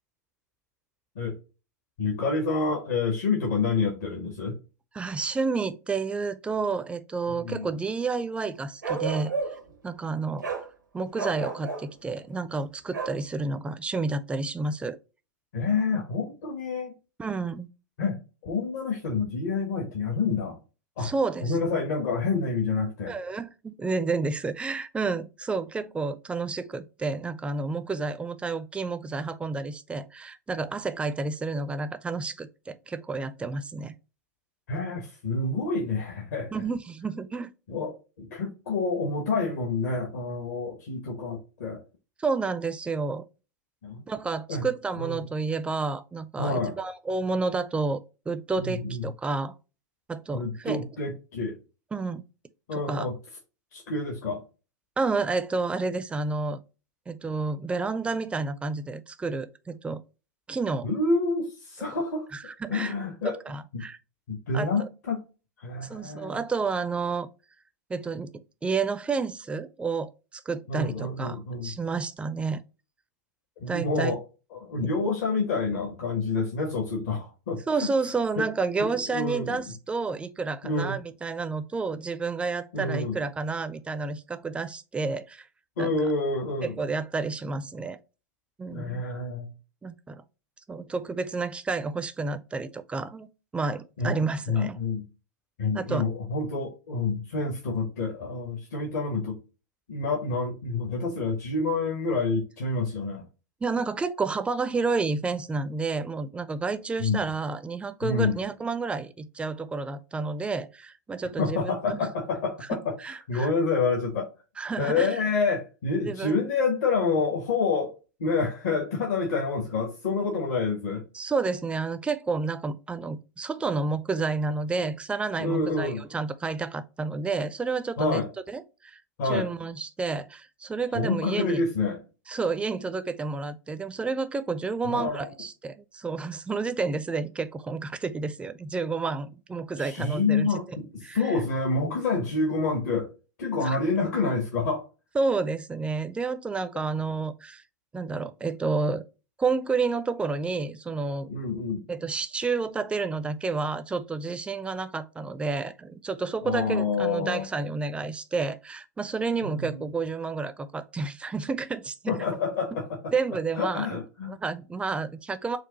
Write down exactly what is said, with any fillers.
え、ゆかりさん、えー趣味とか何やってるんです？あ、趣味っていうと、えっと、結構 うん。ディーアイワイ が好きで、なんかあの、木材を買ってきて、なんかを作ったりするのが趣味だったりします。えー、本当に？え、うん。女の人でも ディーアイワイ ってやるんだ。あ、そうです。ごめんなさい。なんか変な意味じゃなくて。うん、全然です。うん。そう、結構楽しくって、なんかあの、木材、重たい大きい木材運んだりして、なんか汗かいたりするのがなんか楽しくって、結構やってますね。えー、すごいね。わ、結構重たいもんね。あの、木とかあって。そうなんですよ。なんかえ、作ったものとうん。いえば、なんか一番は大物だと、ウッドい。うデッキとんか、あうん。ウと、フェ、ッドデッキ。うん、うん、とか、あ、つ、机ですか？うん、えっと、あれです。あの、えっと、ベランダみたいな感じで作る、えっと、木うのーさ。とか、え、ベあと、ランダ。へそうそう。あえ。とは、あの、えっと、家のフェンスを作ったりうんうんうとかんうん。しましたね。だいたい。もう、業者みたいな感じですね、そうすると。そうそうそう。なんか業者に出うん、すといくらかな、うん、みたいなのと、自分がやっうたらいくらん、かな、みたいなの比較出して、うなんかん、うん。結構やったりしますね。うえん。ー、なんか、そう、特別な機械が欲しくなったりとか、まあ、いや、ありますね。うん。えあとは、でも、本当、うん、フェンスとかって、あ、人に頼むと、な、な、下手すらじゅうまん円ぐらいいっちゃいますよね。いや、なんか結構幅が広いフェンスなんで、もうなんか外注したうん、らにひゃくぐ、うん。にひゃくまんぐらいいっちゃうところだったので、まあちょっと自分の、ごめんなさい、笑っちゃった。えええ、自分、自分でやったらもう、ほぼ、ね、ただみたいなもんですか？そんなこともないです。そうですね。あの、結構なんか、あの、外の木材なので、腐らないう木材をちんうん。ゃんと買いたかったので、それはちょっとネッはトでい。はい。注文して、それがでも本格家に、的ですね。そう、家に届けてもらって、でもそれが結構じゅうごまんぐらいはして、そう、その時点ですでに結構本格的ですよね。じゅうごまん木材頼んでる時点。じゅうまん、そうですね。木材じゅうごまんって結構ありえなくないですか？そうですね。で、あとなんかあの、なんだろう、えっと、コンクリのところに、その、うんうん。えっと、支柱を立てるのだけは、ちょっと自信がなかったので、ちょっとそあこだけ、あの、大工さんにお願いして、まあ、それにも結構ごじゅうまんぐらいかかってみたいな感じで、全部でまあ、あ。まあ、まあ、ひゃくまん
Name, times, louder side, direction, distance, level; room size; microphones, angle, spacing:
voice 1, 2.0-4.6 7.3-7.8 15.5-16.9 18.0-20.6 21.0-21.1 21.4-23.2 34.7-36.5 37.7-41.8 43.8-44.0 44.5-44.6 45.0-45.2 46.4-46.8 48.6-49.0 50.3-51.6 52.7-53.2 53.7-54.4 60.8-62.3 62.7-63.4 63.7-63.9 64.3-65.2 65.6-66.4 70.7-71.7 73.6-74.2 74.5-77.9 78.4-78.5 78.8-79.6 80.6-81.0 82.7-83.2 85.8-86.8 88.7-89.5 94.0-94.2 94.5-95.1 95.6-99.4 99.9-103.2 107.0-107.3 108.0-108.4 111.4-112.9 113.3-114.3 114.8-117.9 118.2-121.0 125.4-126.0 128.0-128.3 129.2-129.5 130.9-132.0 134.8-135.3 139.8-143.1 143.4-144.8 151.3-151.9 156.4-157.5 159.4-159.8 162.1-162.9 163.5-164.4, left 4 dB, 60° left, 1.1 m, -28 dB
voice 2, 4.9-9.3 9.8-10.5 10.9-15.0 17.2-17.7 21.0-21.6 23.1-33.9 36.5-37.5 42.2-43.2 44.1-49.5 50.1-50.8 51.9-52.2 52.7-53.1 55.0-56.6 57.1-60.0 60.5-60.9 62.3-62.9 63.2-64.0 64.5-64.7 65.9-67.3 67.9-72.6 73.7-74.1 74.8-74.9 77.7-85.5 85.8-86.1 86.6-88.0 88.6-89.0 89.8-90.2 90.7-93.3 93.5-94.8 95.7-96.1 103.6-112.1 112.7-113.5 114.6-115.2 116.0-116.5 121.1-129.0 129.3-131.6 132.3-140.5 141.0-141.2 143.6-143.8 145.1-147.6 147.9-149.0 149.4-151.3 151.9-162.3 163.1-164.0 164.3-165.6, right 4 dB, 10° right, 0.4 m, -30 dB
Bark, 8.8-9.7 10.4-10.7 11.1-11.9 12.9-13.2, right 4 dB, 90° right, 1.0 m, -31 dB
4.6 x 2.3 x 3.9 m
figure-of-eight pair, 95°, 10 cm